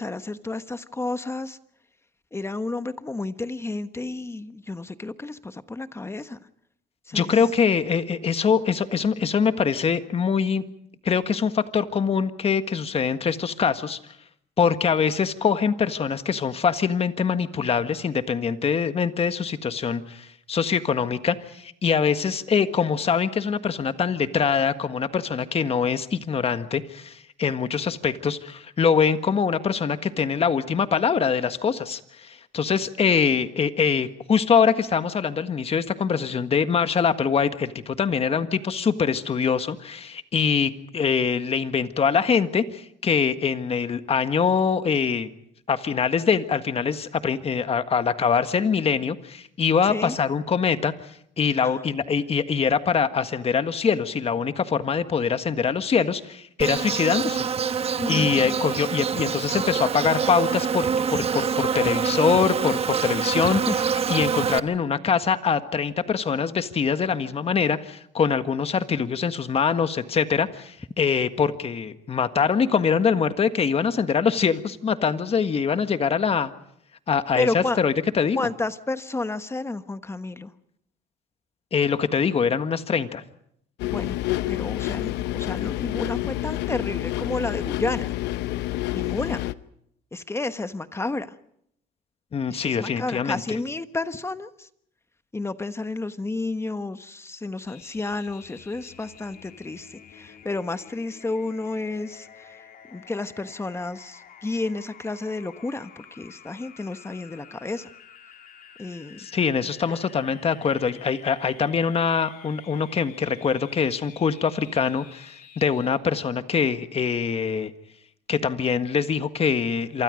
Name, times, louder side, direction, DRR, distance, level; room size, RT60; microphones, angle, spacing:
voice 1, 0.0-1.6 2.3-6.4 7.1-7.3 49.8-50.2 51.6-51.8 58.0-58.6 63.7-63.8 77.4-77.8 78.3-80.5 83.9-84.2 84.5-88.1 88.9-89.4 90.1-91.3 92.5-94.7 95.3-102.6 102.9-107.9 108.8-109.3 109.9-110.0, left 2 dB, 15° left, 11 dB, 1.2 m, -31 dB
voice 2, 7.1-10.6 11.0-14.0 14.6-45.3 45.7-50.9 51.4-57.4 58.1-63.6 64.1-76.5 77.1-78.4 81.7-83.2 92.3-93.6 109.2-117.7 118.3-120.0, left 6 dB, 35° left, 10 dB, 1.6 m, -23 dB
Insect, 56.6-64.6, right 6 dB, 35° right, 1.1 m, -25 dB
sound 1, 83.8-89.5, left 16 dB, 90° left, 0.9 m, -28 dB
sound 2, 97.7-115.9, left 8 dB, 60° left, 3.7 m, -49 dB
27.5 x 24.5 x 5.2 m, 0.72 s
cardioid pair, 110°, 17 cm